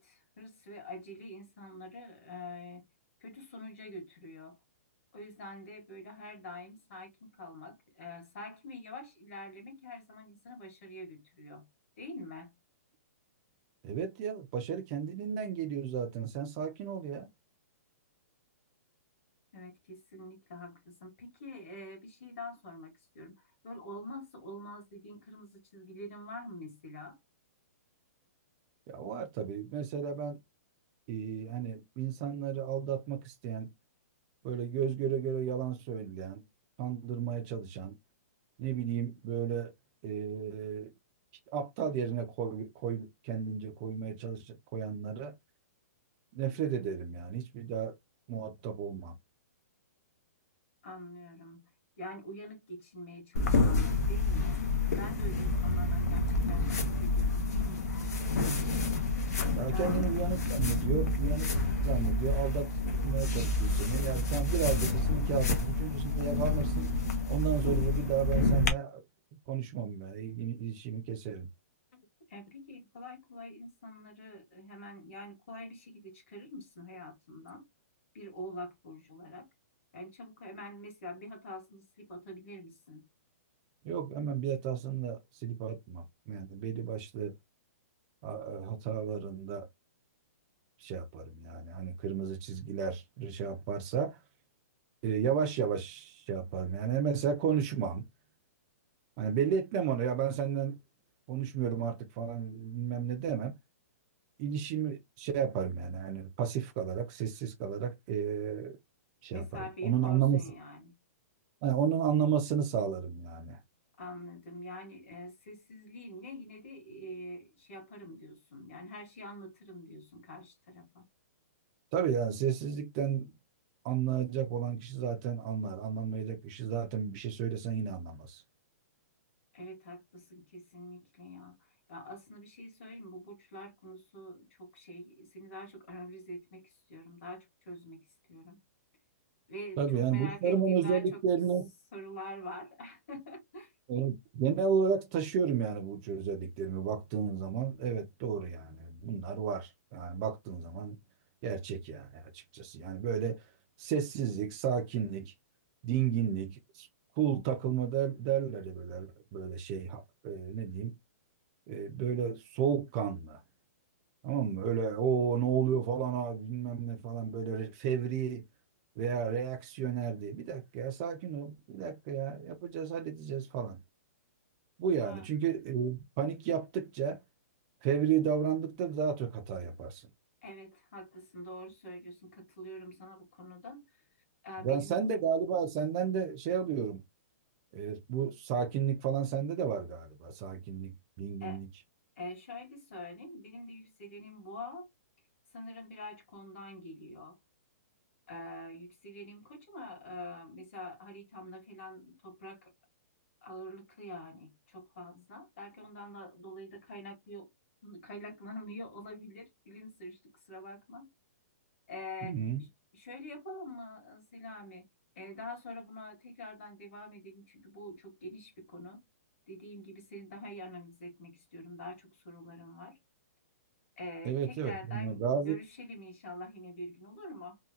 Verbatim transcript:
hırs ve acele insanları e, kötü sonuca götürüyor. O yüzden de böyle her daim sakin kalmak, e, sakin ve yavaş ilerlemek her zaman insanı başarıya götürüyor. Değil mi? Evet ya, başarı kendiliğinden geliyor zaten. Sen sakin ol ya. Evet, kesinlikle haklısın. Peki e, bir şey daha sormak istiyorum. Böyle olmazsa olmaz dediğin kırmızı çizgilerin var mı mesela? Ya var tabii. Mesela ben e, hani insanları aldatmak isteyen, böyle göz göre göre yalan söyleyen, kandırmaya çalışan, ne bileyim böyle e, işte aptal yerine koy, koy kendince koymaya çalış koyanlara nefret ederim yani. Hiçbir daha muhatap olmam. Anlıyorum. Yani uyanık geçinmeye çalışanlar değil mi? Ben de öyle insanlardan gerçekten nefret ediyorum. Ya kendini Yani uyanık zannediyor, uyanık zannediyor, aldatmaya çalışıyor seni. Yani sen bir aldatırsın, iki aldatırsın, üçüncüsünde yakalanırsın. Ondan sonra da bir daha ben seninle konuşmam yani, ilgimi, ilişkimi keserim. E, peki kolay kolay insanları e, hemen yani kolay bir şekilde çıkarır mısın hayatından? Bir oğlak burcu olarak. Yani çabuk hemen mesela bir hatasını silip atabilir misin? Yok, hemen bir hatasını da silip atmam. Yani belli başlı a- hatalarında şey yaparım yani, hani kırmızı çizgiler şey yaparsa e, yavaş yavaş şey yaparım. Yani mesela konuşmam. Hani belli etmem ona, ya ben senden konuşmuyorum artık falan bilmem ne demem. İlişimi şey yaparım yani, hani pasif kalarak, sessiz kalarak e, şey yaparım. Mesafeyi Onun korsun anlaması, yani. hani onun anlamasını sağlarım yani. Anladım. Yani e, sessizliğimle yine de e, şey yaparım diyorsun. Yani her şeyi anlatırım diyorsun karşı tarafa. Tabii ya, sessizlikten anlayacak olan kişi zaten anlar. Anlamayacak kişi zaten bir şey söylesen yine anlamaz. Evet, haklısın kesinlikle ya. Ya aslında bir şey söyleyeyim mi? Bu burçlar konusu çok şey. Seni daha çok analiz etmek istiyorum. Daha çok çözmek istiyorum. Ve Tabii çok yani merak burçlarımın ettiğim daha çok özelliklerini sorular var. e, genel olarak taşıyorum yani, burç özelliklerimi baktığın zaman. Evet, doğru yani. Bunlar var. Yani baktığın zaman gerçek yani, açıkçası. Yani böyle sessizlik, sakinlik, dinginlik, cool takılma der, derler ya, böyle böyle şey ha- e, ne diyeyim, e, böyle soğukkanlı. Tamam mı? Öyle o ne oluyor falan abi bilmem ne falan, böyle fevri veya reaksiyoner diye. Bir dakika ya, sakin ol. Bir dakika ya, yapacağız, halledeceğiz falan. Bu yani. Ha, Çünkü e, panik yaptıkça, fevri davrandıkça daha çok hata yaparsın. evet, haklısın, doğru söylüyorsun. Katılıyorum sana bu konuda. Ee, Ben Benim sen de galiba, senden de şey alıyorum. E, bu sakinlik falan sende de var galiba. Sakinlik, e, dinginlik. e, şöyle söyleyeyim. Benim de yükselenim boğa. Sanırım birazcık ondan geliyor. Ee, yükselenim koç ama e, mesela haritamda falan toprak ağırlıklı yani çok fazla. Belki ondan da dolayı da kaynaklı kaynaklanıyor olabilir. Dilim sürçtü, kusura bakma. Ee, Hı. ş- şöyle yapalım mı Selami? Ee, daha sonra buna tekrardan devam edelim çünkü bu çok geniş bir konu. Dediğim gibi seni daha iyi analiz etmek istiyorum. Daha çok sorularım var. Ee, Evet, evet. Yani tekrardan bazı görüşelim inşallah yine bir gün, olur mu?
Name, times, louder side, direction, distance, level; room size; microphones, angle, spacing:
voice 1, 0.0-2.9 3.2-4.6 5.1-11.7 12.0-12.5 19.5-27.2 50.8-51.7 52.0-58.2 59.6-60.0 72.3-77.7 78.1-79.5 79.9-83.1 109.3-111.0 114.0-121.0 129.5-138.6 139.5-141.2 141.9-143.7 175.0-175.3 180.4-183.8 184.4-185.1 191.4-191.6 192.2-194.9 195.5-197.4 198.3-202.7 203.4-207.5 207.8-210.2 210.5-211.1 211.9-212.7 212.9-214.8 215.2-219.0 219.5-223.0 224.0-227.6, left 1 dB, 50° left, 2.0 m, -46 dB
voice 2, 13.8-17.3 28.9-30.4 31.1-33.7 34.4-36.4 36.8-38.0 38.6-39.7 40.0-40.9 41.5-45.3 46.3-47.9 48.3-49.2 59.6-61.6 61.8-62.7 63.0-66.9 67.3-69.0 69.5-71.5 83.8-87.3 88.2-89.7 90.8-94.2 95.0-98.0 99.2-100.8 101.3-103.6 104.4-108.8 109.2-110.4 111.6-113.6 121.9-123.3 123.8-128.4 139.8-141.7 143.9-151.0 151.4-153.4 153.8-155.3 155.8-156.9 157.2-160.9 161.7-163.4 164.2-168.4 169.0-173.8 174.8-177.2 177.8-180.0 184.6-187.0 187.7-190.9 191.2-191.7 212.2-212.6 224.2-225.6, right 8 dB, 25° right, 0.4 m, -33 dB
sound 1, 53.4-68.7, left 2 dB, 80° left, 1.0 m, -29 dB
3.7 x 2.2 x 2.7 m
hypercardioid pair, 165°, 9 cm